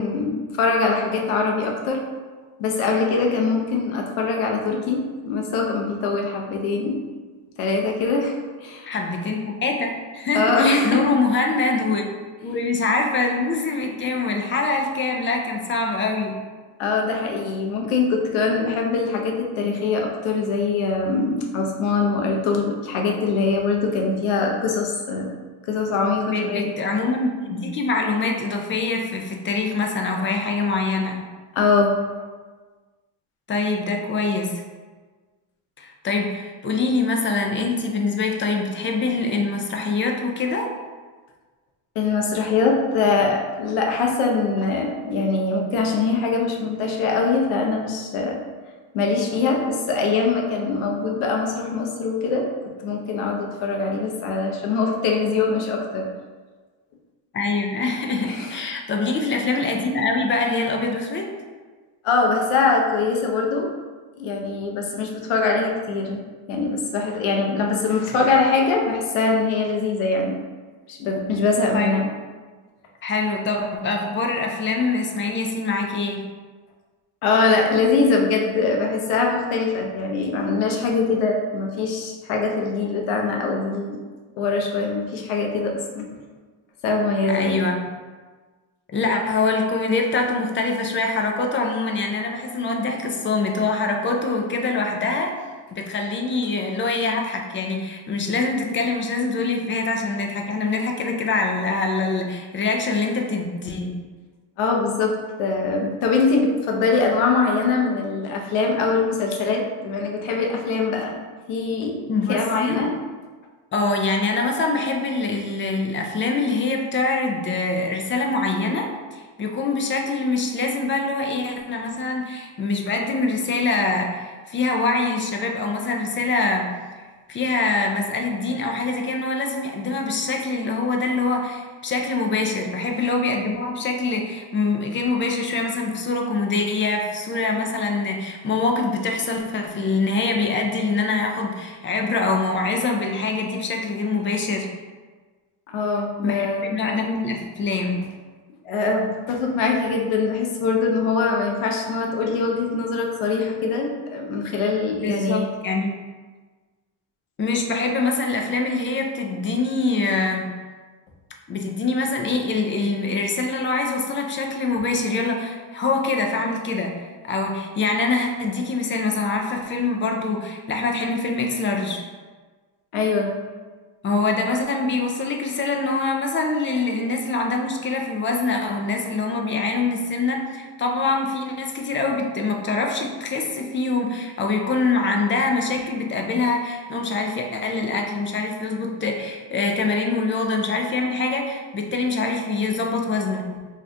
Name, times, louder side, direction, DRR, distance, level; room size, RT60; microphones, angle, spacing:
voice 1, 0.0-2.0 2.6-7.0 7.6-8.3 8.6-9.0 10.3-11.1 11.7-11.8 16.8-25.3 25.7-26.7 31.5-31.9 42.0-48.4 48.9-52.4 52.8-56.0 58.2-58.6 62.0-63.7 64.2-66.2 66.5-70.3 70.9-72.1 77.2-84.0 84.4-86.1 86.8-87.6 104.6-105.1 105.4-111.2 111.5-112.0 112.3-112.9 145.7-146.7 148.6-155.5 172.9-173.3, left 4 dB, 80° left, 1 dB, 0.7 m, -22 dB
voice 2, 8.9-12.1 12.4-16.4 26.3-31.2 33.5-34.6 35.8-40.7 57.3-61.3 71.7-72.0 73.0-76.2 87.3-87.8 88.9-95.4 95.7-104.0 112.1-112.8 113.7-126.7 127.3-144.7 146.2-148.0 154.9-155.9 157.4-160.5 161.5-172.0 174.0-193.7, left 3 dB, 25° left, 2 dB, 0.3 m, -24 dB
2.7 x 2.4 x 3.2 m, 1.4 s
cardioid pair, 90°, 49 cm